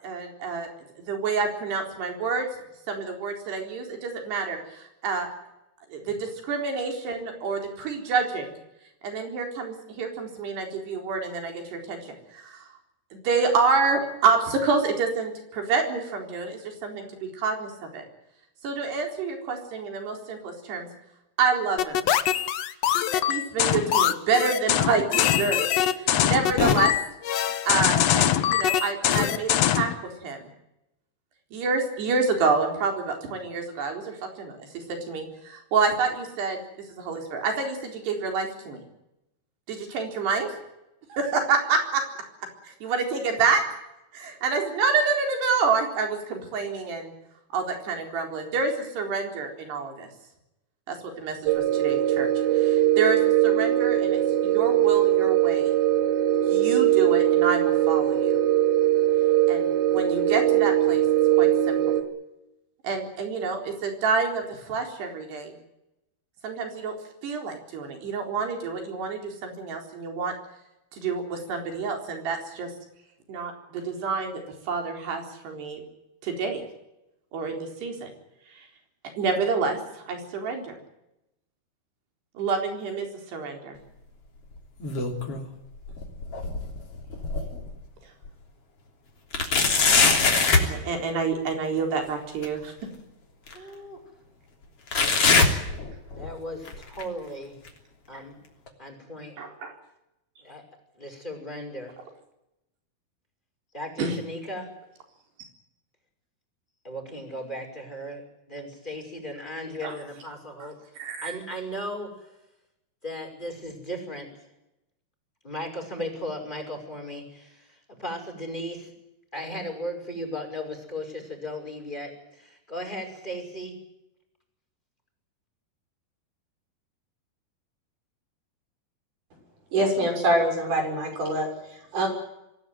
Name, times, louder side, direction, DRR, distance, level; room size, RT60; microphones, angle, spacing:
voice 1, 0.0-0.7 1.0-2.5 2.9-5.3 5.9-8.5 9.0-12.7 13.1-18.0 18.6-20.9 21.4-22.1 23.3-25.7 25.9-26.9 27.3-30.5 31.5-38.8 39.7-40.5 41.1-42.0 42.6-43.6 44.1-47.1 47.5-50.1 50.9-55.7 56.5-58.4 59.5-61.0 61.4-62.0 62.8-65.5 66.4-66.9 67.2-70.3 70.9-72.7 73.3-74.4 74.7-75.8 76.2-76.6 77.3-78.1 78.5-78.7 79.2-80.8 82.4-83.8 90.6-92.7 93.6-93.7 99.4-99.7 104.0-104.2 109.8-109.9 110.6-110.7 111.0-111.3, right 4 dB, 90° right, 3 dB, 6.2 m, -28 dB
sound 1, 21.8-30.0, left 10 dB, 85° left, 1.4 m, -23 dB
sound 2, 51.5-62.0, right 12 dB, 70° right, 3.7 m, -21 dB
sound 3, 84.6-85.5 85.8-87.7 88.2-88.3 89.3-90.7 92.4-92.5 93.5-93.6 94.9-96.3 96.6-97.0 97.7-97.8 98.7-98.8, left 4 dB, 40° left, 3.9 m, -23 dB
voice 2, 93.5-94.0 96.2-97.6 98.1-98.4 98.8-99.4 100.4-100.6 101.0-101.9 103.7-104.7 106.8-110.8 111.2-112.3 113.0-114.3 115.4-118.9 119.3-123.7, equal, 10° left, 3 dB, 5.5 m, -36 dB
voice 3, 129.7-131.5 131.9-132.1, right 1 dB, 50° right, 3 dB, 8.1 m, -24 dB
25.5 x 17.0 x 9.3 m, 0.89 s
omnidirectional pair, 4.6 m